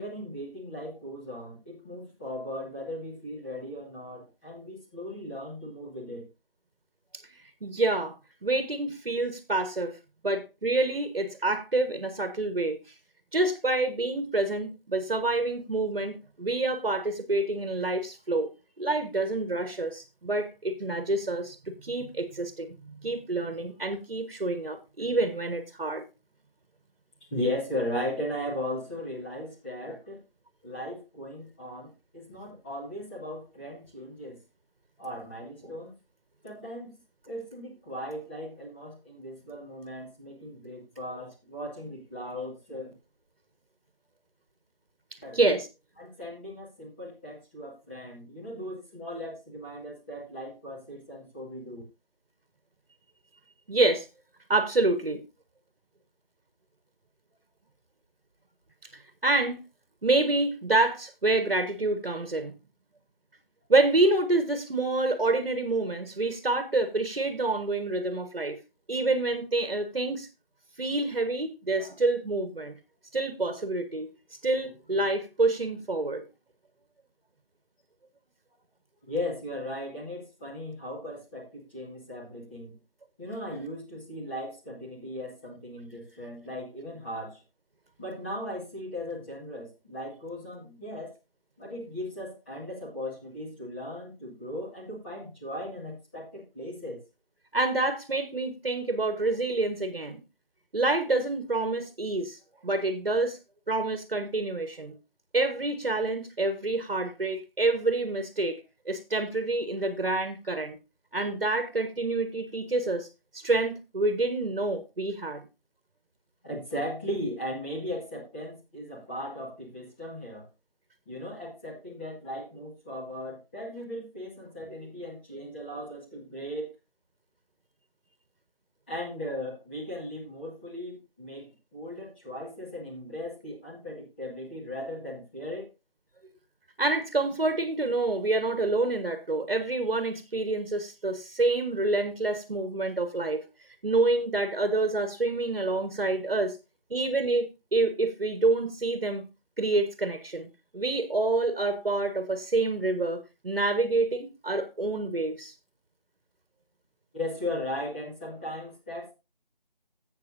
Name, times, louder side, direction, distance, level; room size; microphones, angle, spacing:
voice 1, 0.0-6.3 27.3-30.2 30.6-34.4 35.0-35.9 36.4-37.0 37.3-42.9 45.2-45.4 46.0-51.8 79.0-82.8 83.2-87.4 88.0-91.1 91.6-97.0 116.4-120.5 121.1-126.7 128.9-135.7 157.1-159.1, left 1 dB, 10° left, 1.8 m, -37 dB
voice 2, 7.6-8.1 8.4-10.0 10.2-12.8 13.3-18.5 18.8-26.0 45.3-45.7 53.7-54.1 54.5-55.2 58.9-59.6 60.0-62.5 63.7-68.6 68.9-70.3 70.8-72.7 73.1-74.1 74.4-76.2 97.5-100.2 100.7-103.4 103.7-104.9 105.3-108.6 108.9-110.8 111.1-113.1 113.3-115.4 136.8-143.4 143.8-146.5 146.9-149.3 149.6-150.5 150.7-155.5, right 2 dB, 60° right, 1.4 m, -27 dB
12.5 x 8.0 x 2.6 m
figure-of-eight pair, 170°, 29 cm